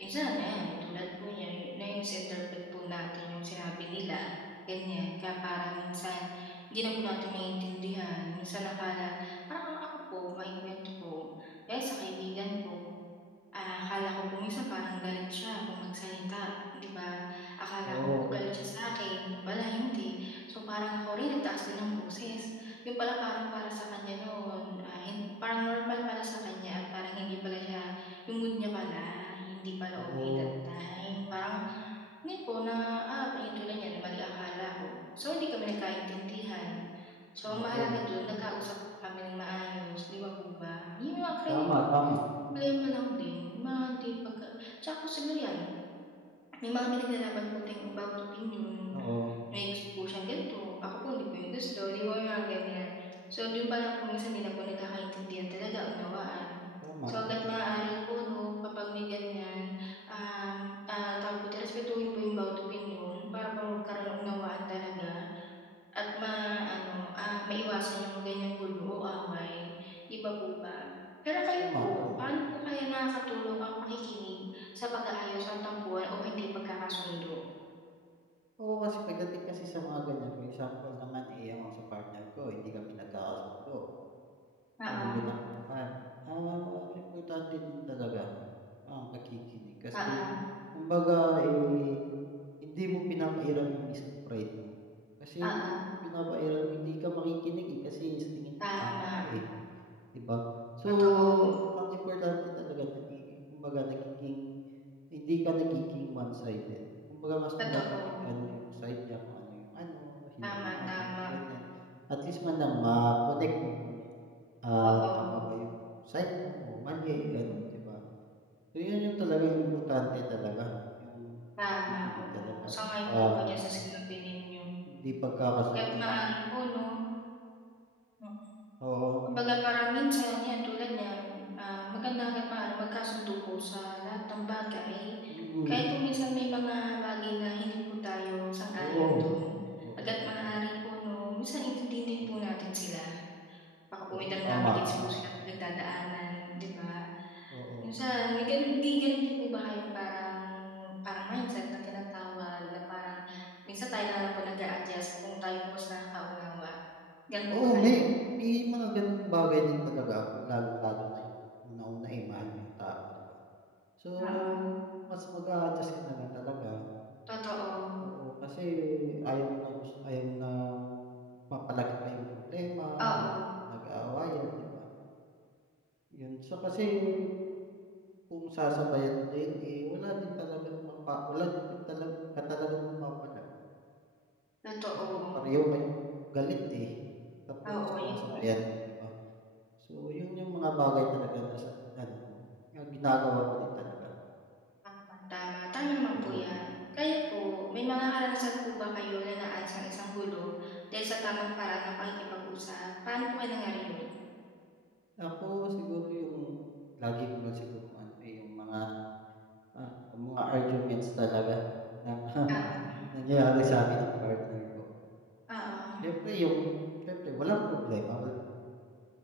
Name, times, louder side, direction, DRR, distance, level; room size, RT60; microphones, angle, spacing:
voice 1, 0.0-2.4 2.7-4.3 4.7-12.9 13.5-38.7 39.0-41.9 42.5-45.7 46.6-49.2 49.5-56.6 57.1-65.5 65.9-70.9 71.2-77.4 84.8-85.3 89.9-90.4 95.4-95.9 98.6-99.2 101.0-101.6 107.7-108.4 110.4-111.3 114.8-115.4 117.4-117.5 121.6-123.1 123.3-124.7 125.7-127.0 128.2-128.5 129.2-139.5 139.8-143.6 143.9-156.8 157.3-158.1 164.2-164.8 167.3-168.0 173.0-173.5 176.8-176.9 184.6-185.4 187.6-188.4 194.8-204.1 212.5-213.0 215.5-216.1, equal, 5° left, -6 dB, 2.1 m, -36 dB
voice 2, 17.8-18.3 30.0-30.6 37.5-38.0 41.5-42.2 48.9-49.3 56.8-57.3 71.7-72.2 78.6-83.4 83.7-83.8 84.9-85.9 86.3-88.3 88.9-90.3 90.7-92.0 92.6-94.0 94.3-94.7 95.2-95.7 96.1-99.4 100.1-100.4 100.8-104.5 105.1-106.8 107.1-107.8 108.2-111.6 112.1-114.1 114.6-115.7 116.1-117.5 117.8-118.0 118.7-120.7 121.0-121.4 122.3-123.4 124.9-125.8 128.8-129.3 135.3-135.8 138.8-139.2 139.8-140.1 144.1-145.2 147.5-147.9 157.5-158.0 158.4-161.3 161.6-163.0 164.0-164.6 165.1-166.8 168.0-171.0 171.5-173.1 173.7-174.8 176.1-177.3 178.3-182.1 182.5-183.4 185.4-186.0 186.3-186.9 187.6-187.7 188.0-189.1 189.9-191.6 191.9-192.4 192.7-194.1 196.1-196.4 205.2-206.7 207.0-209.0 209.7-211.6 212.0-212.5 213.1-214.9 216.0-216.7 217.1-218.3, right 1 dB, 40° right, 1 dB, 1.0 m, -33 dB
13.0 x 9.5 x 3.1 m, 2.2 s
head